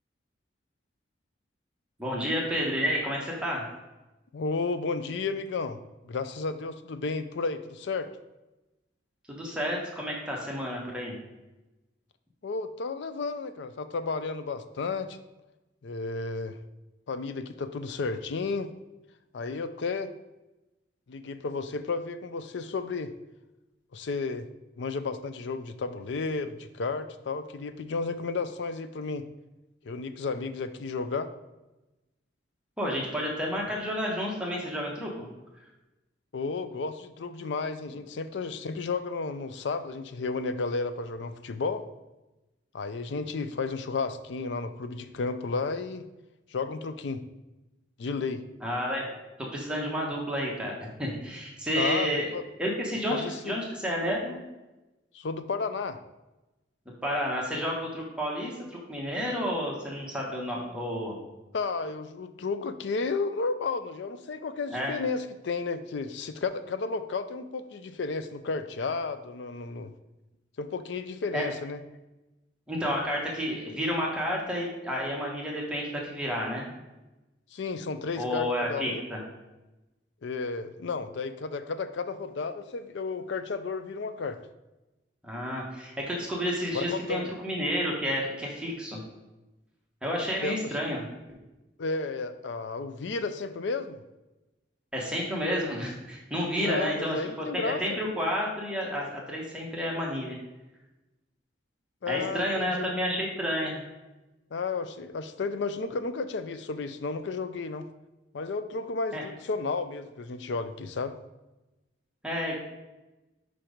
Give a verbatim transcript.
Bom dia, Pedro. E aí, como é que você tá? Ô, bom dia, amigão. Graças a Deus, tudo bem por aí, tudo certo? Tudo certo? Como é que tá a semana por aí? Ô, tá levando, né, cara? Tá trabalhando bastante. é, Família aqui tá tudo certinho. Aí eu até liguei pra você pra ver com você sobre. Você manja bastante jogo de tabuleiro, de kart e tal. Eu queria pedir umas recomendações aí pra mim reunir com os amigos aqui e jogar. Pô, a gente pode até marcar de jogar juntos também. Você joga truco? Ô, gosto de truco demais, hein? A gente sempre, tá- sempre joga no, no sábado, a gente reúne a galera pra jogar um futebol. Aí a gente faz um churrasquinho lá no clube de campo lá e joga um truquinho, de lei. Ah, le- tô precisando de uma dupla aí, cara. Ah, vamos, Você... fa- Eu esqueci de vamos onde, fazer de sim. onde que você é mesmo? Sou do Paraná. Do Paraná. Você joga o truco paulista, truco mineiro, ou você não sabe o nome? Ou... Ah, eu- o truco aqui é o normal, né? Eu não sei qual que é a É? diferença que tem, né? Se, se cada, cada local tem um pouco de diferença no carteado, no, no- no- tem um pouquinho de É. diferença, né? Então, a carta que vira uma carta e aí a manilha depende da que virar, né? Sim, são três Ou cartas é cada um. fixa? É, não, daí cada, cada, cada rodada você, vi- o carteador vira uma carta. Ah, é que eu descobri esses Vai dias que tem um rodando. truco mineiro que é, que é fixo. Eu achei É, meio estranho. é, a- o vira sempre o mesmo? É sempre o mesmo. Não vira, né? Ah, mas Então, aí não tipo, tem tem- é graça, sempre o né? quatro e a, a, a três sempre é manilha. É Ah, estranho, né? Eu entendi. também achei estranho. Ah, eu achei, acho estranho, mas eu nunca, nunca tinha visto sobre isso, não. Nunca joguei, não. Mas é o truco mais É, tradicional mesmo que a gente joga aqui, sabe? é,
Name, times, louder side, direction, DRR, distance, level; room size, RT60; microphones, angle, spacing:
voice 1, 2.0-3.7 9.4-11.1 32.8-35.3 48.6-49.0 49.5-52.3 52.6-54.4 57.0-61.2 64.7-64.9 71.3-71.5 72.7-76.7 78.2-79.2 85.2-89.0 90.0-91.0 94.9-100.4 102.1-103.8 109.1-109.2 112.2-112.5, equal, 5° right, -3 dB, 1.2 m, -30 dB
voice 2, 4.3-8.1 12.4-15.2 15.8-16.6 17.1-18.7 19.3-20.1 21.1-23.1 23.9-24.5 24.8-29.3 29.8-31.3 36.3-41.9 42.7-46.0 46.5-47.2 48.0-48.5 51.8-52.4 53.1-53.6 55.1-56.0 61.5-69.9 70.6-71.8 77.5-79.0 80.2-84.4 86.7-87.3 90.4-90.6 91.8-94.0 96.6-98.0 102.0-102.9 104.5-107.9 108.3-111.2, left 4 dB, 70° left, 11 dB, 0.4 m, -32 dB
5.1 x 4.5 x 5.0 m, 1.0 s
head